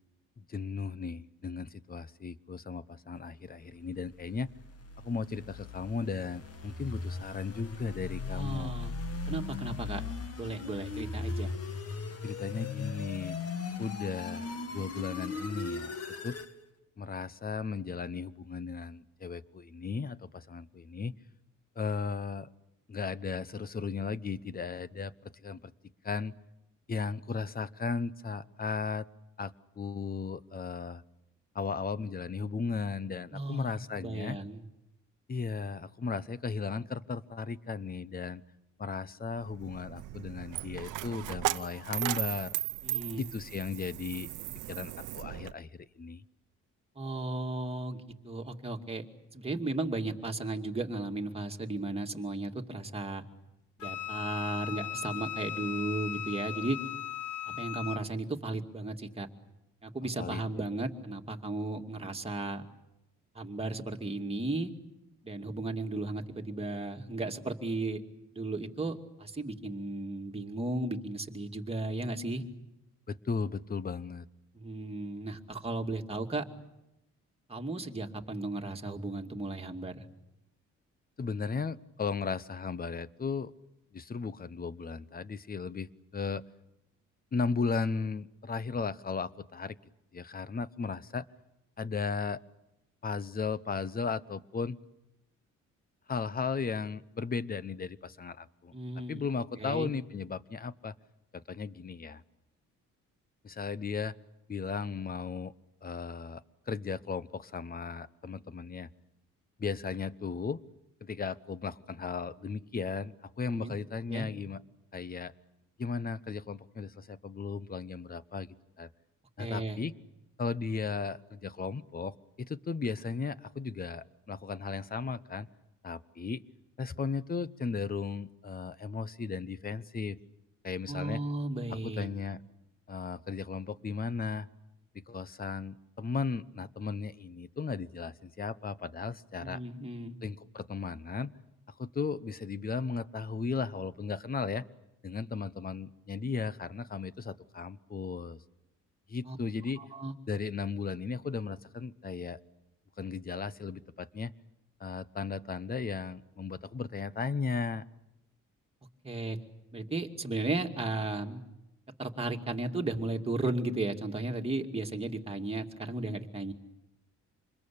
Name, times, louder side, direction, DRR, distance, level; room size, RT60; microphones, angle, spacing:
voice 1, 0.4-4.5 5.0-8.8 12.2-13.4 13.8-15.9 16.2-16.4 17.0-21.1 21.8-22.5 22.9-25.7 26.0-26.3 26.9-29.1 29.4-31.0 31.5-34.4 35.3-38.4 38.8-42.6 43.1-44.3 44.7-46.2 60.2-60.4 73.1-74.2 81.2-83.5 83.9-86.5 87.3-89.8 90.1-91.2 91.8-92.4 93.0-94.8 96.1-98.7 99.1-100.9 101.3-102.2 103.4-104.1 104.5-105.5 105.8-108.9 109.6-110.6 111.0-114.6 114.9-115.3 115.8-118.9 119.4-119.9 120.4-125.5 125.8-126.4 126.8-130.2 130.6-131.2 131.8-132.4 132.9-134.5 134.9-139.6 140.2-141.3 141.7-144.6 145.0-148.4 149.1-149.8 150.3-152.4 153.0-154.3 154.8-157.8, left 5 dB, 30° left, 17 dB, 1.0 m, -36 dB
sound 1, 4.3-16.5, left 4 dB, 55° left, 2.1 m, -38 dB
voice 2, 8.3-9.0 9.3-10.0 10.4-11.5 33.3-34.6 42.8-43.3 47.0-49.1 49.3-53.2 53.8-56.8 57.5-59.3 59.8-62.6 63.3-64.7 65.2-68.0 68.3-72.4 74.5-76.4 77.5-80.1 98.7-99.2 99.6-99.9 113.5-113.7 114.1-114.3 119.4-119.8 130.9-132.1 139.4-140.2 149.3-149.4 149.8-150.1 159.0-159.4 159.7-161.4 162.0-166.5, right 2 dB, 20° right, 3 dB, 2.4 m, -35 dB
Coin (dropping), 39.4-45.5, right 15 dB, 85° right, 0.9 m, -36 dB
Wind instrument woodwind instrument, 53.8-58.1, left 12 dB, 80° left, 0.9 m, -38 dB
27.0 x 21.5 x 8.7 m, 0.91 s
cardioid pair, 90°, 30 cm